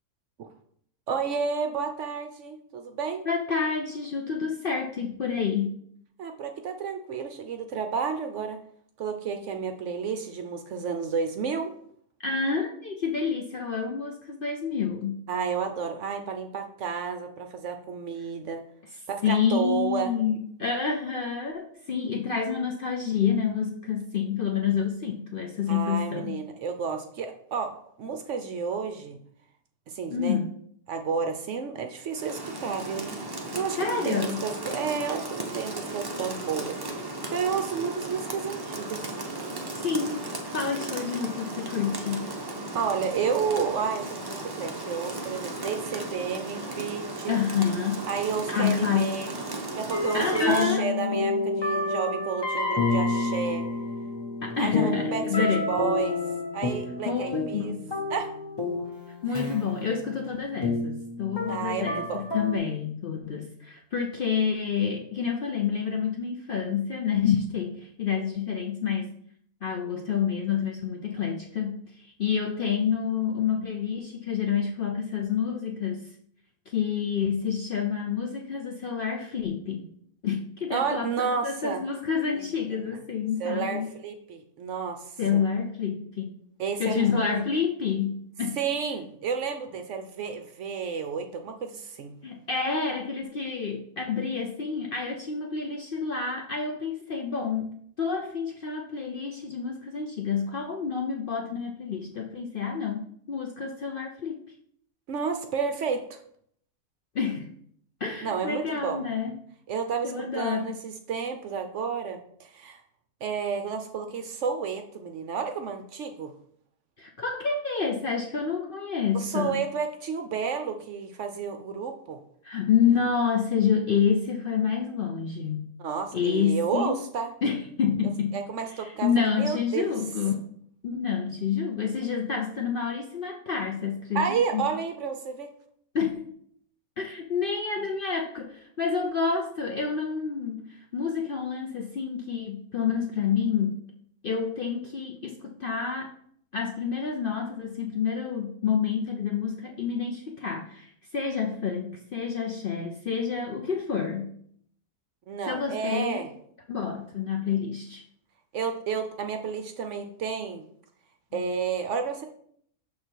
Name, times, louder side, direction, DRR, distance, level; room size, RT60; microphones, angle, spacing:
voice 1, 1.1-3.3 6.2-8.6 9.0-11.7 15.3-18.6 19.1-20.1 25.7-29.2 29.9-30.4 30.9-33.2 33.5-36.8 37.3-39.0 42.7-47.4 48.1-49.3 49.8-53.7 54.6-56.2 56.5-57.7 58.1-58.3 61.5-62.2 80.7-81.8 82.3-82.5 82.7-82.8 83.4-85.0 85.3-85.4 86.6-87.4 88.6-92.1 105.1-106.2 108.2-109.0 109.7-112.8 113.2-116.3 119.1-122.2 125.8-127.3 128.3-129.9 134.1-135.5 155.3-156.3 158.5-160.6 161.3-162.3, right 6 dB, 65° right, 6 dB, 0.8 m, -31 dB
voice 2, 3.2-5.7 12.2-15.2 19.2-26.4 30.1-30.5 33.8-34.4 39.8-40.2 40.5-42.3 47.3-48.1 48.5-49.2 50.1-50.9 54.4-55.7 57.0-57.8 59.2-69.1 69.6-76.1 76.7-79.8 80.2-83.9 85.2-86.3 86.8-88.6 92.2-97.6 98.0-104.4 107.1-107.5 108.0-109.3 110.0-110.7 117.0-119.6 122.4-125.7 126.1-127.0 127.4-128.4 128.7-130.4 130.8-134.7 135.9-136.3 137.0-140.6 140.9-143.8 144.2-146.1 146.5-154.3 155.4-156.2 156.7-158.0 161.3-161.4, left 6 dB, 70° left, 2 dB, 0.5 m, -28 dB
Rain, 32.1-50.8, right 2 dB, 35° right, 0.4 m, -36 dB
sound 1, 49.9-62.6, left 2 dB, 25° left, 0.6 m, -29 dB
6.5 x 3.6 x 4.5 m, 0.65 s
omnidirectional pair, 1.6 m